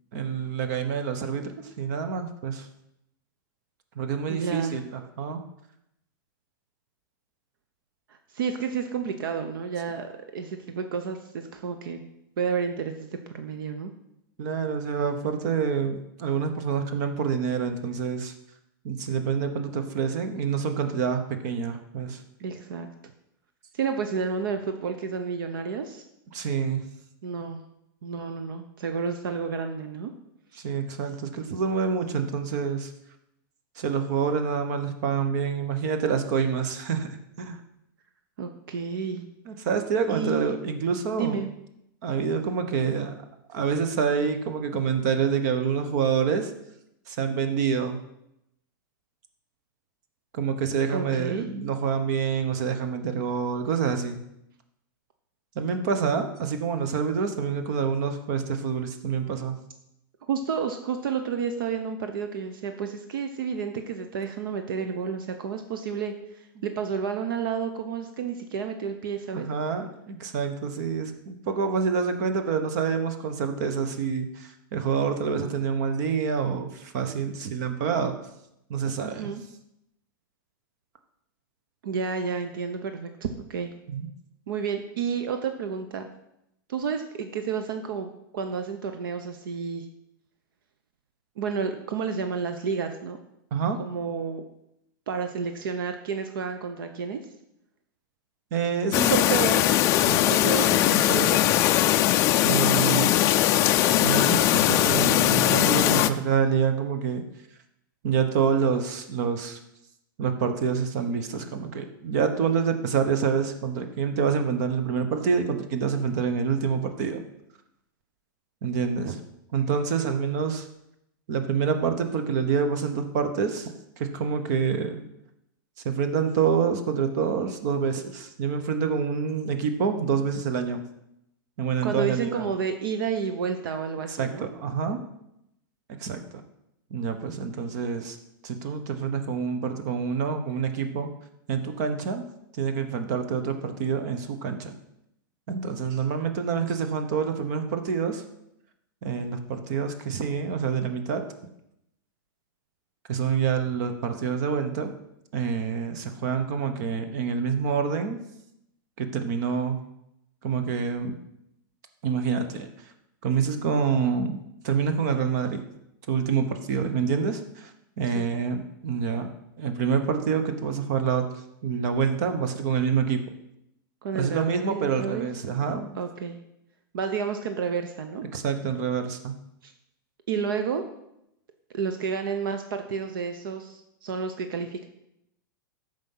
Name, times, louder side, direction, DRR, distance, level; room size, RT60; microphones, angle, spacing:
voice 1, 0.1-2.7 3.9-5.4 14.4-18.3 18.8-22.2 26.3-26.9 30.6-32.9 33.8-37.1 37.4-37.6 39.5-41.4 42.0-43.2 43.5-46.5 47.1-48.0 50.3-54.2 55.5-59.6 69.3-78.1 78.7-79.3 83.9-84.1 93.5-93.8 98.5-99.7 100.0-101.4 102.4-103.2 104.0-107.2 108.0-109.6 110.2-117.2 118.6-119.2 119.5-120.7 121.3-125.1 125.8-130.8 131.6-132.5 134.1-135.0 136.0-136.4 136.9-138.2 138.4-141.1 141.5-142.2 142.5-144.7 145.5-148.2 149.0-151.2 153.1-154.9 155.3-158.2 159.0-159.8 160.4-161.1 162.0-162.7 163.2-164.4 164.6-165.6 166.1-167.7 168.0-169.3 169.6-171.2 171.6-173.2 174.1-176.0 178.3-179.4, right 6 dB, 50° right, 7 dB, 1.2 m, -27 dB
voice 2, 4.3-4.8 8.3-12.0 12.4-13.9 22.4-22.9 23.7-26.0 27.2-27.6 28.0-30.1 30.5-30.6 38.4-39.3 40.1-40.6 41.1-41.5 50.9-51.5 60.3-69.5 79.0-79.4 81.8-83.1 83.5-83.7 84.5-86.1 86.7-89.9 91.4-93.2 93.8-94.4 95.1-97.2 102.7-102.8 131.8-134.5 168.1-168.3 174.0-175.3 175.9-176.4 176.9-178.2 179.6-179.7 180.3-180.8 181.7-184.9, right 6 dB, 75° right, 7 dB, 0.9 m, -30 dB
Chirp tweet, 98.9-106.1, left 13 dB, 25° left, 0.3 m, -20 dB
13.5 x 5.2 x 5.6 m, 0.82 s
supercardioid pair, 160°, 12 cm